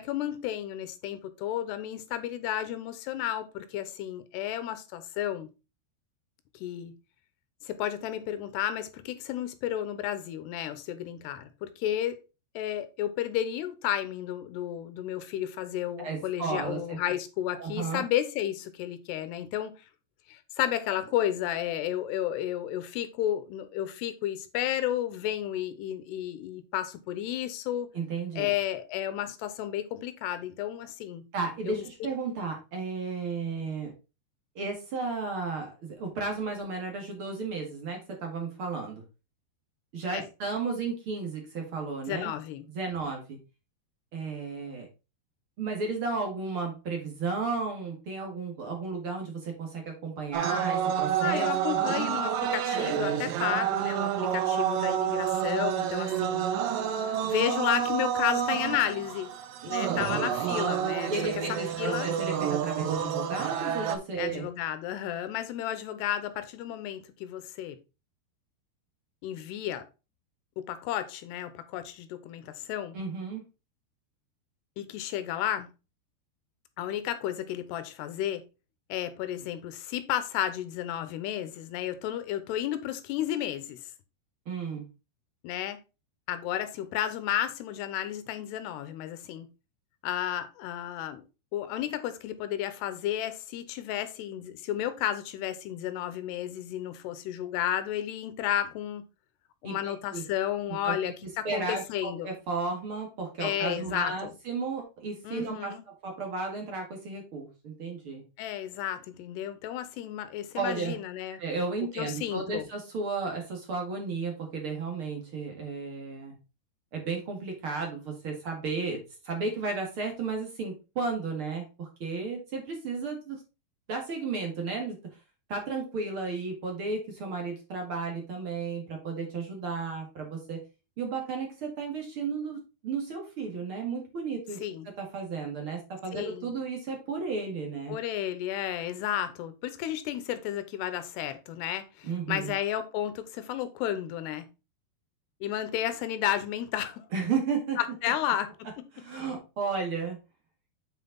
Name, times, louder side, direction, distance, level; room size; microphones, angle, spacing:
voice 1, 0.0-5.5 6.5-6.9 7.6-12.2 12.5-19.7 20.3-27.9 28.4-31.2 31.7-31.8 40.1-40.2 42.1-42.6 51.2-56.4 57.2-59.3 59.7-61.1 61.5-62.1 64.2-67.8 69.2-69.9 70.6-73.0 74.8-75.7 76.8-78.4 78.9-83.8 85.4-85.8 86.3-89.5 90.0-91.2 91.5-99.0 99.6-102.3 103.4-104.3 105.2-105.8 108.4-111.4 112.0-112.7 134.6-134.9 136.1-136.5 137.9-144.5 145.4-147.1 147.8-148.9, left 11 dB, 85° left, 2.9 m, -32 dB
voice 2, 16.0-17.0 17.6-18.1 27.9-28.6 31.3-33.9 34.6-39.0 39.9-42.3 42.7-43.4 44.1-44.9 45.6-52.1 59.8-60.3 61.1-64.5 72.9-73.4 84.5-84.9 99.6-100.2 100.8-101.1 101.4-105.7 106.0-108.2 110.6-111.0 111.4-116.3 116.9-123.4 123.9-125.0 125.5-130.6 131.0-134.6 135.0-138.0 142.0-142.5 147.1-147.8 148.9-150.2, right 4 dB, 45° right, 1.8 m, -33 dB
sound 1, 50.3-64.0, right 9 dB, 75° right, 2.2 m, -29 dB
7.6 x 5.7 x 3.8 m
omnidirectional pair, 4.8 m